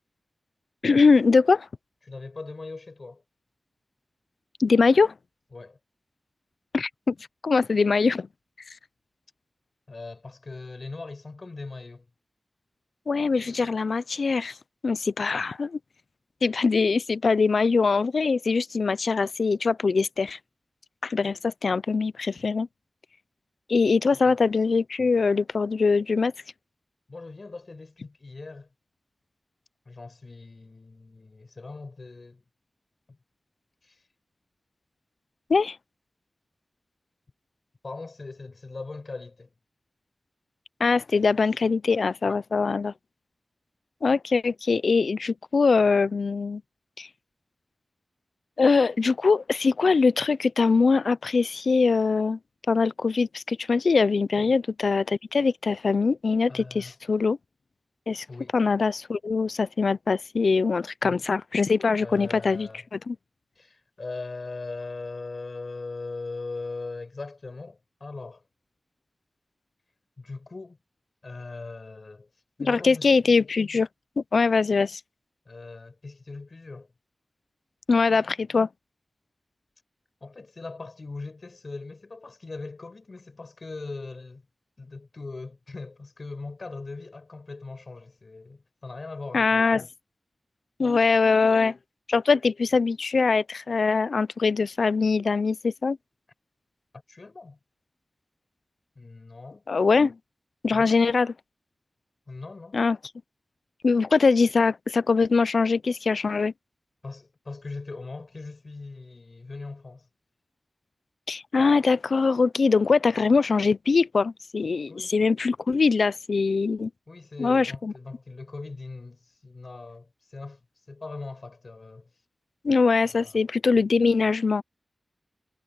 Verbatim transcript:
De quoi? Tu n'avais pas de maillot chez toi? Des maillots? Ouais. Comment c'est des maillots? Euh, parce que les noirs, ils sont comme des maillots. Ouais, mais je veux dire la matière. Mais c'est pas, c'est pas des, c'est pas des maillots en vrai. C'est juste une matière assez, tu vois, polyester. Bref, ça c'était un peu mes préférés. Et, et toi, ça va, t'as bien vécu euh, le port du, du masque? Moi, je viens d'acheter des slips hier. J'en suis. C'est vraiment des. Ouais. Apparemment, c'est c'est- c'est de la bonne qualité. Ah, c'était de la bonne qualité. Ah, ça va, ça va alors. Ok, ok. Et du coup, euh, euh, du coup, c'est quoi le truc que t'as moins apprécié euh, pendant le Covid? Parce que tu m'as dit, il y avait une période où t'as, t'habitais avec ta famille et une autre, t'étais Euh, solo. Est-ce que oui. pendant la solo, ça s'est mal passé ou un truc comme ça? Je sais pas, je connais pas ta vie, Euh, tu vois donc. euh, exactement. Alors, du coup, euh, Alors, déjà, qu'est-ce moi, qui a été le plus dur? Ouais, vas-y, vas-y. euh, qu'est-ce qui était le plus dur? Ouais, d'après toi. En fait, c'est la partie où j'étais seul, mais c'est pas parce qu'il y avait le Covid, mais c'est parce que le- de tout, parce que mon cadre de vie a complètement changé. C'est, ça n'a rien à voir avec le Ah, Covid. c- ouais, ouais, ouais, ouais. Genre, toi, t'es plus habitué à être euh, entouré de famille, d'amis, c'est ça? Actuellement, non, Ah ouais. Genre, en non, général. non, non. Ah, ok. Mais pourquoi t'as dit ça, ça a complètement changé? Qu'est-ce qui a changé? Parce, parce que j'étais au Maroc et je suis venu en France. Ah, d'accord, ok. Donc, ouais, t'as carrément changé de pays, quoi. C'est, Oui, c'est même plus le Covid, là. C'est. oui, Ouais, c'est ouais, je donc, comprends. donc le Covid, il- il n'a- c'est un- c'est pas vraiment un facteur. euh, Ouais, ça, c'est plutôt le déménagement.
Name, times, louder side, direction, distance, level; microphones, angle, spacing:
voice 1, 0.8-1.7 4.6-5.1 6.7-7.1 7.4-8.3 13.1-14.5 14.8-15.8 16.4-20.4 21.0-22.7 23.7-26.3 35.5-35.8 40.8-42.9 44.0-46.6 47.0-47.1 48.6-52.4 52.7-57.4 58.1-58.2 58.5-63.2 72.6-73.9 74.2-75.0 77.9-78.7 89.3-89.8 90.8-91.8 92.1-96.0 99.7-100.1 100.6-101.3 102.7-103.0 103.8-106.5 111.3-116.9 117.4-117.9 122.6-124.6, left 4 dB, 85° left, 0.5 m, -22 dB
voice 2, 2.1-3.2 5.5-5.8 9.9-12.1 24.1-24.4 27.1-28.7 29.9-32.4 33.1-33.2 33.8-34.0 37.8-39.5 42.2-42.4 54.4-54.6 56.5-57.0 58.3-58.6 61.0-61.2 62.0-62.9 63.6-68.4 70.2-70.8 71.2-72.3 72.6-73.1 75.5-76.9 80.2-84.4 84.8-89.9 97.1-97.6 99.0-99.6 100.7-101.0 102.3-102.8 107.0-110.1 114.9-115.2 117.1-122.1 123.1-123.4, left 3 dB, 60° left, 7.5 m, -40 dB
cardioid pair, 45°, 0 cm